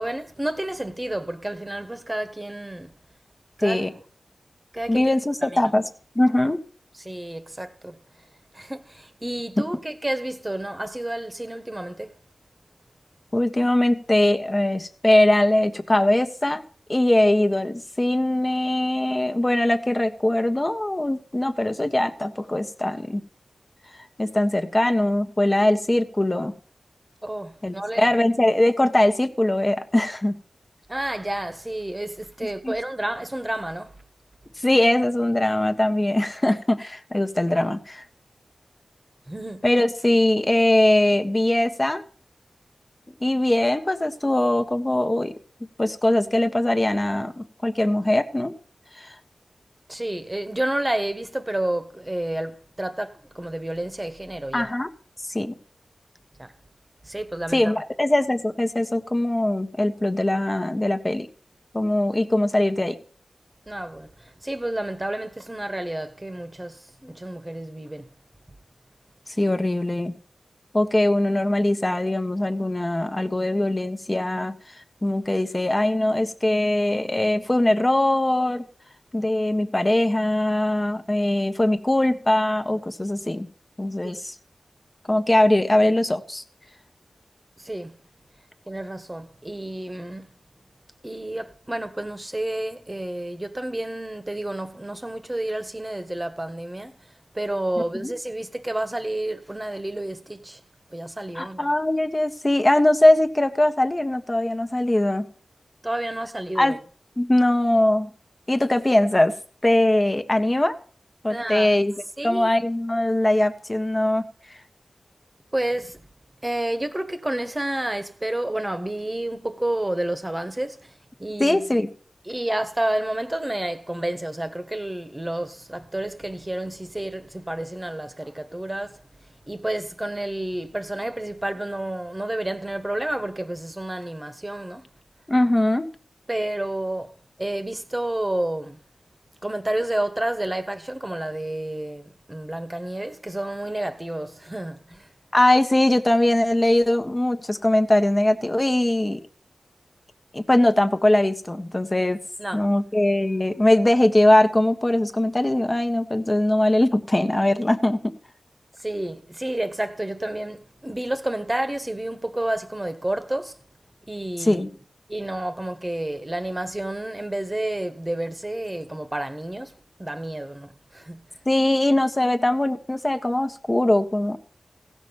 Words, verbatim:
jóvenes, no tiene sentido, porque al final pues cada quien, cada, Sí, cada quien tiene viven su sus camino. etapas. Ujú. Sí, exacto. ¿Y tú qué, qué has visto? ¿No? ¿Has ido al cine últimamente? Últimamente, eh, espera, le he hecho cabeza y he ido al cine. Bueno, la que recuerdo, no, pero eso ya tampoco es tan, es tan cercano. Fue la del círculo. Oh, El no le... de, de cortar el círculo, vea. Ah, ya, sí, es, este, pues, era un drama, es un drama, ¿no? Sí, eso es un drama también. Me gusta el drama. Pero sí, eh, vi esa y bien, pues estuvo como, uy, pues cosas que le pasarían a cualquier mujer, ¿no? Sí, eh, yo no la he visto, pero eh, al- trata como de violencia de género ya. Ajá. Sí, Ya. Sí, pues sí, lamentable. es eso, es eso como el plot de la, de la peli, como, y cómo salir de ahí. No, bueno. Sí, pues lamentablemente es una realidad que muchas, muchas mujeres viven. Sí, horrible. O que uno normaliza, digamos, alguna, algo de violencia, como que dice, ay, no, es que eh, fue un error de mi pareja, eh, fue mi culpa, o cosas así. Sí, Entonces, como que abre, abre los ojos. sí, tienes razón. Y, mm, y bueno, pues no sé, eh, yo también te digo, no, no soy mucho de ir al cine desde la pandemia, pero no sé Ujú. si viste que va a salir una de Lilo y Stitch, o ya salió, ¿no? Ay, oye, sí. Ah, no sé si creo que va a salir, no, todavía no ha salido. Todavía no ha salido, ¿verdad? Ah, no. ¿Y tú qué piensas? ¿Te anima? ¿O te Ah, dices como, sí, ay, no, la acción no? pues eh, yo creo que con esa espero, bueno, vi un poco de los avances Sí, y, sí. y hasta el momento me convence, o sea, creo que el- los actores que eligieron sí se, se parecen a las caricaturas y pues con el personaje principal pues no, no deberían tener problema porque pues es una animación, ¿no? Ujú. Pero he visto comentarios de otras de live action como la de Blancanieves que son muy negativos. Ay, sí, yo también he leído muchos comentarios negativos y, y pues no, tampoco la he visto. Entonces, No. como que me dejé llevar como por esos comentarios y digo, ay, no, pues entonces no vale la pena verla. Sí, sí, exacto. Yo también vi los comentarios y vi un poco así como de cortos y, Sí. y no, como que la animación en vez de, de verse como para niños, da miedo, ¿no? Sí, y no se ve tan bonito, no se ve como oscuro, como...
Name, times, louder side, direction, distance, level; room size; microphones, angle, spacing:
voice 1, 0.0-2.9 3.6-3.9 4.7-5.1 5.4-5.6 7.0-8.0 8.5-12.1 27.2-28.1 30.9-33.9 39.3-39.6 49.9-54.7 56.4-56.5 57.0-57.8 63.7-68.1 84.0-84.2 87.6-88.0 88.7-90.3 91.0-97.0 97.3-100.6 100.9-101.7 105.8-106.8 111.3-111.7 112.2-112.5 115.5-116.0 116.4-120.9 121.2-121.6 122.2-129.0 129.5-134.9 136.3-137.1 137.4-138.8 139.4-145.1 152.4-152.6 158.8-163.6 164.1-164.7 165.1-169.7 170.0-171.2, right 1 dB, 20° right, 1.4 m, -30 dB
voice 2, 3.6-3.9 4.9-5.8 6.1-6.6 13.3-16.6 16.9-23.2 24.2-26.5 27.6-30.3 32.6-32.7 34.6-38.0 39.6-42.0 43.2-45.3 45.8-48.5 49.0-49.1 54.5-54.9 55.3-55.5 57.5-61.3 61.7-63.0 69.3-70.1 70.7-74.5 75.0-78.6 79.1-83.5 83.8-84.3 85.1-86.4 98.0-98.1 101.3-105.3 106.5-106.8 107.2-108.1 108.5-109.3 109.6-110.8 111.2-111.9 112.2-114.3 121.4-121.9 135.3-135.9 145.3-149.2 150.3-152.2 152.5-158.0 164.4-164.7 171.4-174.4, left 1 dB, 25° left, 1.4 m, -21 dB
16.5 x 6.2 x 7.1 m
wide cardioid pair, 65°, 0 cm